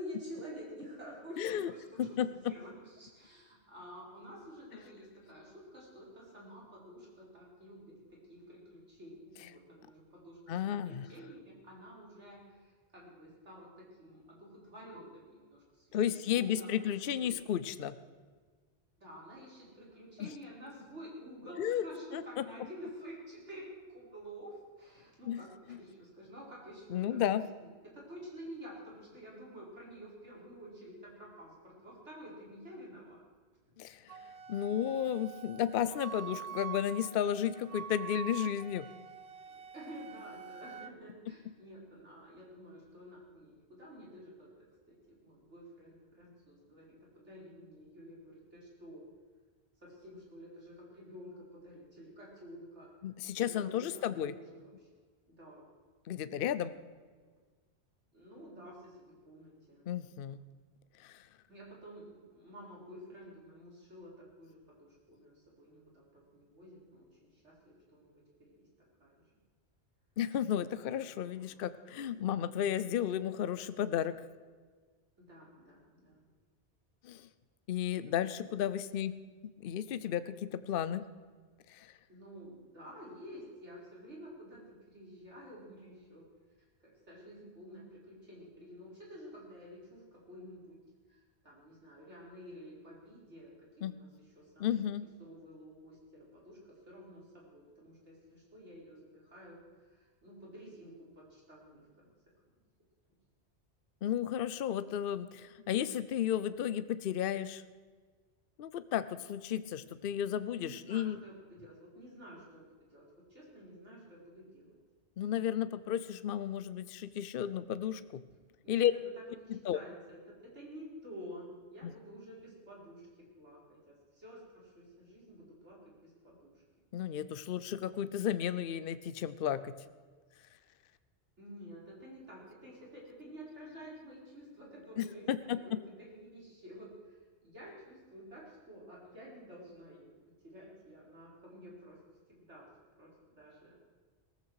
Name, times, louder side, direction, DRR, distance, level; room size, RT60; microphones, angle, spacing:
voice 1, 0.0-16.0 16.3-17.4 19.0-33.2 39.5-49.0 49.8-52.9 53.4-54.9 55.3-55.6 58.1-59.8 61.5-68.7 69.0-69.1 71.2-71.6 71.8-71.9 72.2-72.5 72.9-73.0 75.2-76.2 77.9-78.7 82.1-86.2 86.8-90.8 91.1-94.8 95.2-102.1 110.2-114.8 118.6-118.9 119.3-123.0 123.4-126.5 131.4-140.1 140.4-142.0 142.3-142.7 143.0-143.8, equal, 85° right, -4 dB, 5.1 m, -51 dB
voice 2, 1.4-1.7 2.0-2.6 10.5-11.1 15.9-18.0 20.2-20.3 21.6-21.8 22.1-22.4 25.3-25.4 25.7-25.8 26.9-27.5 33.8-34.0 34.5-38.9 53.0-54.3 56.1-56.7 59.9-60.4 61.0-61.2 70.2-74.3 77.0-77.3 77.7-79.1 79.4-81.1 81.7-81.9 93.8-93.9 94.6-95.1 104.0-107.6 108.6-111.2 115.2-118.2 118.7-118.9 119.5-119.8 121.8-121.9 126.9-129.8 135.0-135.8, left 10 dB, 60° left, 14 dB, 0.7 m, -33 dB
Wind instrument woodwind instrument, 34.1-40.9, right 8 dB, 55° right, 0.4 m, -46 dB
18.5 x 14.5 x 4.8 m, 1.5 s
omnidirectional pair, 1.2 m